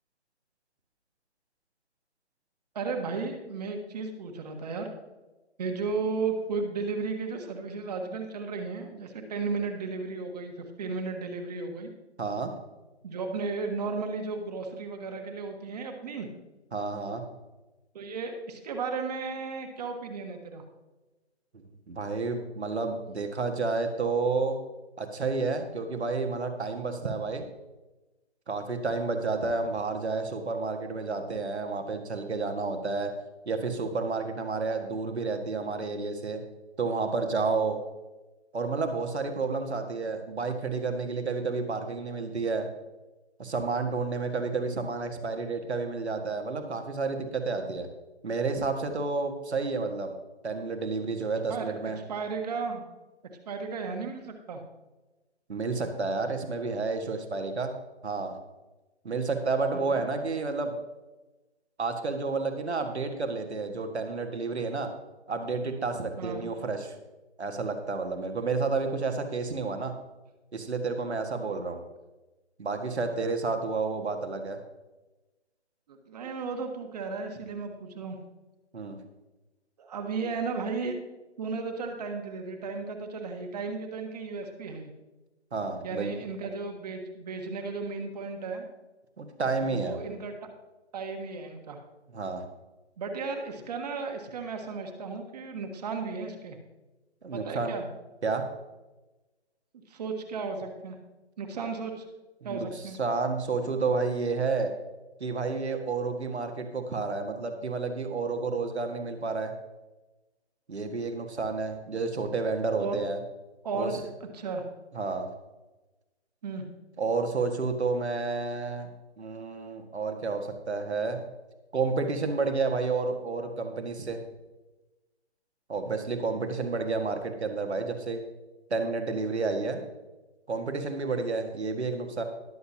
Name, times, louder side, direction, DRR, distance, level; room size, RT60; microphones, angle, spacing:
voice 1, 2.7-4.9 5.6-11.9 13.0-16.3 17.9-20.6 51.5-51.7 52.1-52.8 53.4-54.6 59.7-60.1 66.2-66.4 75.9-78.2 79.8-81.0 81.4-84.9 85.8-88.6 89.6-90.3 90.9-91.8 93.0-96.6 97.3-97.8 99.9-101.0 101.4-102.0 102.4-103.0 112.8-113.0 113.6-114.0 114.3-114.6 116.4-116.6, right 4 dB, 35° right, 4 dB, 1.5 m, -34 dB
voice 2, 12.2-12.5 16.7-17.3 21.9-24.6 25.0-27.4 28.5-33.1 33.5-36.4 36.8-37.8 38.5-42.7 43.4-47.9 48.2-50.1 50.4-52.0 55.5-57.7 58.0-58.3 59.0-60.8 61.8-64.9 65.3-67.0 67.4-69.9 70.5-71.8 72.6-74.6 78.7-79.0 85.5-86.1 89.2-90.0 92.1-92.4 97.2-97.8 98.2-98.4 102.4-104.7 105.2-109.5 110.7-113.2 113.7-113.9 114.9-115.3 117.0-118.9 119.2-121.2 121.7-124.2 125.7-128.2 128.7-129.8 130.5-132.2, right 4 dB, 70° right, 6 dB, 1.8 m, -30 dB
20.5 x 7.0 x 2.8 m, 1.1 s
figure-of-eight pair, 145°, 34 cm